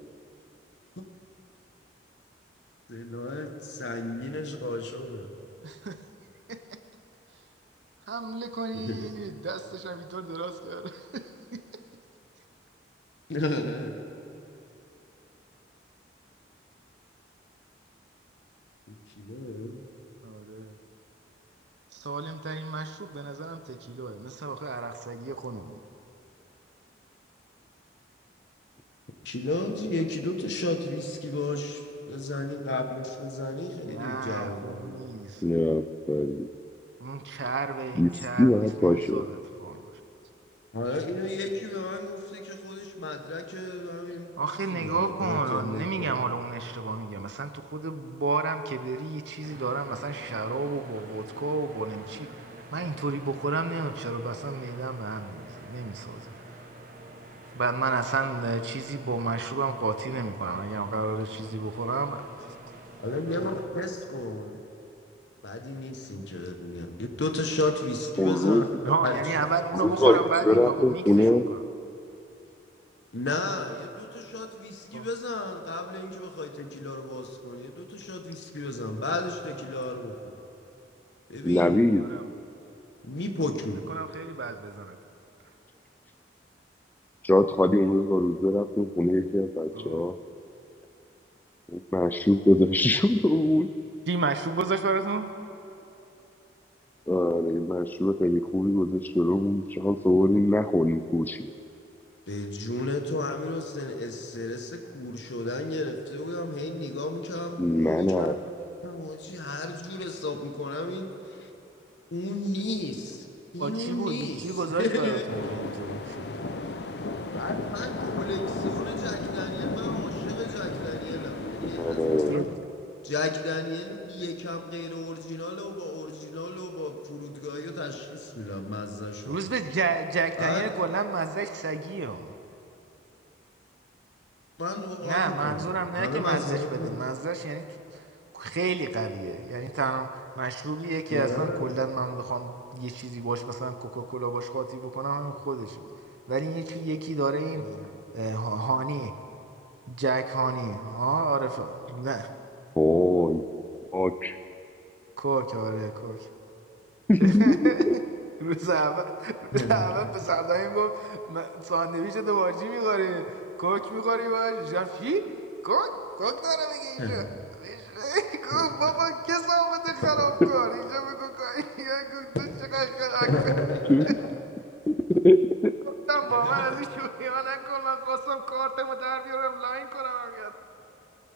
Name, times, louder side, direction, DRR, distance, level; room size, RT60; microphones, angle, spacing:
voice 1, 2.9-5.3 8.7-9.0 13.3-14.0 19.2-19.8 29.2-31.8 32.1-35.0 40.7-44.3 44.7-46.1 63.0-64.6 65.4-69.2 69.8-70.2 70.5-70.6 73.1-80.3 81.3-81.8 83.0-83.8 102.3-108.4 108.8-111.1 112.1-113.2 113.5-114.4 114.7-115.3 117.3-122.5 123.0-129.4 130.4-130.6 134.6-136.9 141.1-141.8 147.6-147.8 159.5-159.8 167.0-167.2 168.5-168.6 173.2-174.1 176.4-176.7, left 2 dB, 80° left, 5 dB, 1.2 m, -32 dB
voice 2, 5.6-6.0 6.5-6.6 8.1-11.6 20.2-20.8 21.9-25.7 33.8-35.4 37.0-39.9 44.4-52.3 52.7-56.2 57.5-62.2 68.8-71.6 74.9-75.1 82.0-82.3 83.9-85.0 89.7-90.0 94.1-95.4 113.6-116.3 122.3-122.5 129.2-132.3 135.0-137.7 137.9-138.0 138.3-145.8 146.3-147.7 148.1-149.1 150.0-152.3 155.2-156.2 157.2-157.8 158.4-165.3 165.6-167.3 167.6-173.3 175.9-180.5, right 4 dB, 75° right, 10 dB, 0.7 m, -30 dB
voice 3, 35.4-36.5 38.0-38.1 38.4-39.3 68.2-68.7 69.7-71.5 81.4-82.0 87.2-90.2 91.7-93.7 97.1-101.5 107.6-108.4 121.8-122.4 152.8-153.4 153.9-154.3 157.1-157.9 173.9-174.1 174.9-175.7, left 1 dB, 10° left, 10 dB, 0.3 m, -23 dB
sound 1, 49.4-63.6, right 1 dB, 50° right, 1.2 m, -47 dB
sound 2, 115.3-122.4, left 2 dB, 65° left, 0.7 m, -34 dB
20.5 x 12.5 x 3.5 m, 2.9 s
head